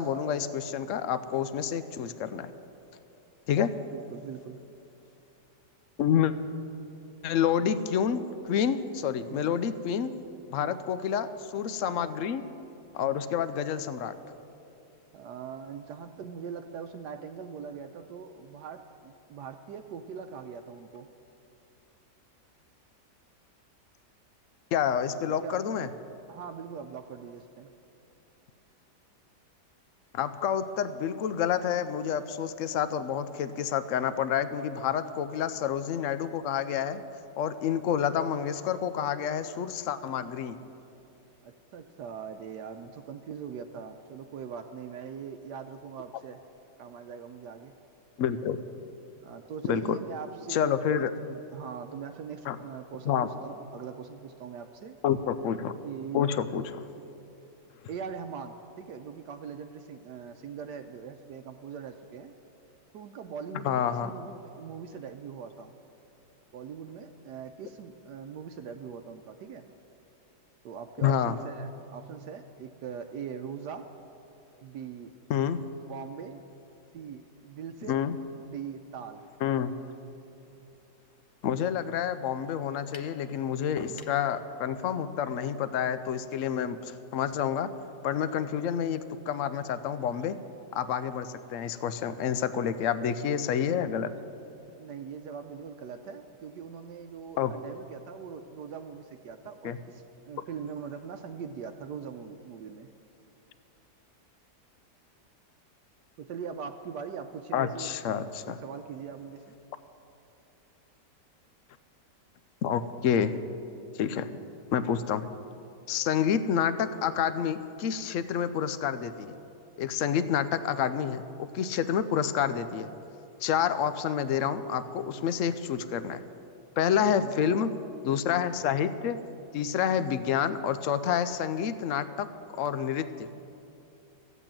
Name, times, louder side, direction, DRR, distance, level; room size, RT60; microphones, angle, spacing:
voice 1, 0.0-2.5 3.5-3.7 6.0-6.3 7.2-10.1 10.5-12.4 12.9-14.2 24.7-25.9 30.1-37.0 37.4-40.6 48.2-48.6 49.7-50.0 50.5-51.1 52.5-52.6 53.1-53.3 55.0-55.7 56.1-56.8 63.6-64.1 71.0-71.4 75.3-75.6 77.9-78.2 79.4-79.7 81.4-87.7 88.0-90.4 90.7-94.1 97.4-97.5 99.6-99.8 107.5-108.6 112.6-113.4 113.9-114.3 114.7-115.3 115.9-119.4 119.8-122.9 123.4-126.2 126.8-127.7 128.0-129.2 129.5-132.3 132.6-133.3, left 8 dB, 65° left, 13 dB, 0.8 m, -28 dB
voice 2, 3.8-4.6 9.3-9.5 10.6-10.8 13.0-13.2 15.1-21.1 25.1-25.6 26.3-27.7 41.4-46.4 46.8-47.7 49.2-55.0 55.8-56.3 57.9-62.3 62.9-65.7 66.5-69.7 70.6-73.9 74.6-75.1 75.9-76.4 76.9-78.0 78.4-79.2 94.7-102.9 106.2-109.5 125.2-125.3 127.0-127.6, right 7 dB, 80° right, 6 dB, 1.2 m, -41 dB
sound 1, 82.9-83.2 83.8-84.2, left 2 dB, 40° left, 0.4 m, -44 dB
14.5 x 8.3 x 8.8 m, 2.8 s
omnidirectional pair, 1.9 m